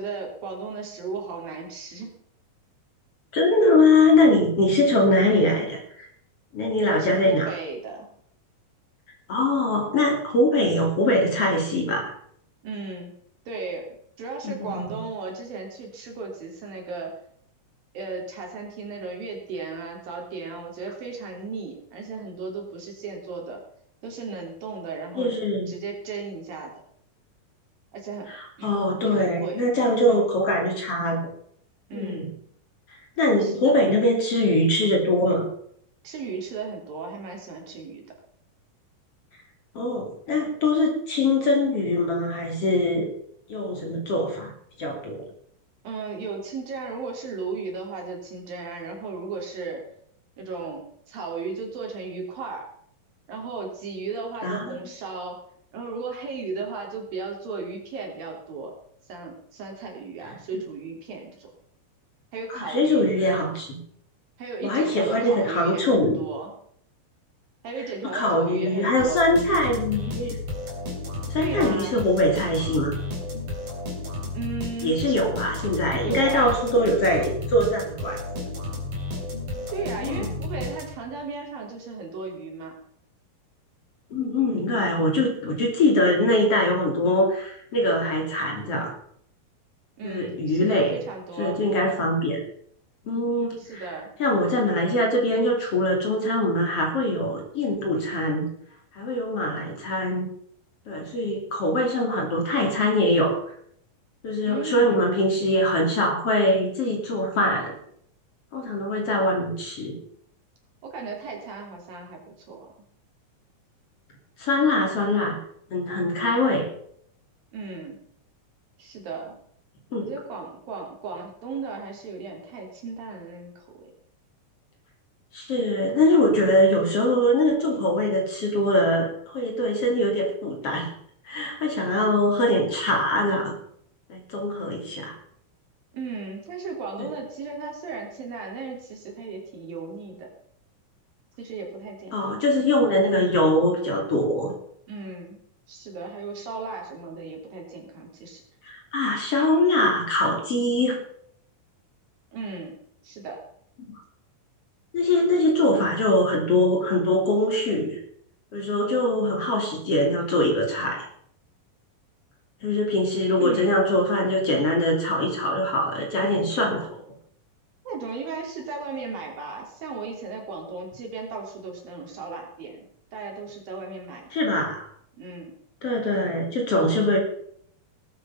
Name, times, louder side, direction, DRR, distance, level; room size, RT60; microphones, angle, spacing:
voice 1, 0.0-2.1 4.7-5.0 6.8-8.1 12.6-13.1 13.5-13.9 14.2-17.1 17.9-23.6 24.0-25.3 25.7-26.7 27.9-28.3 28.6-28.7 29.0-29.6 30.0-30.3 31.9-32.3 33.4-33.8 36.0-38.0 45.8-49.8 50.4-52.7 53.3-55.4 55.7-58.7 59.1-61.5 62.3-63.1 64.4-66.5 67.6-69.2 71.4-72.0 74.3-75.3 75.9-76.6 79.7-82.7 90.0-91.6 93.6-94.1 104.5-105.1 110.8-112.7 117.5-118.0 118.8-119.3 120.0-123.9 135.9-140.3 141.4-142.2 144.9-145.4 145.7-148.4 152.3-152.8 153.0-153.4 163.4-163.7 167.8-172.9 173.1-174.3 175.2-175.5, right 4 dB, 75° right, 1 dB, 4.9 m, -35 dB
voice 2, 3.3-6.1 6.5-7.5 9.3-12.1 14.4-15.0 25.2-25.7 28.3-31.3 31.9-32.3 33.2-35.5 39.7-43.1 43.5-44.5 44.8-45.3 54.4-54.8 62.5-63.8 64.6-66.2 68.1-70.4 71.3-72.9 74.8-78.5 80.0-80.3 84.1-88.9 90.0-91.0 91.4-92.4 93.1-93.8 94.2-98.5 98.9-100.3 100.9-103.4 104.2-107.8 108.5-110.0 114.4-115.4 115.7-116.7 119.9-120.1 125.3-130.9 131.3-133.5 134.1-135.2 142.1-144.5 148.6-151.0 153.9-154.0 154.9-158.0 158.5-161.1 162.6-167.0 174.3-174.9 175.8-177.2, left 1 dB, 45° left, 2 dB, 3.5 m, -23 dB
sound 1, 69.0-81.2, left 2 dB, 45° right, 4.7 m, -33 dB
19.0 x 8.8 x 5.7 m, 0.66 s
omnidirectional pair, 4.1 m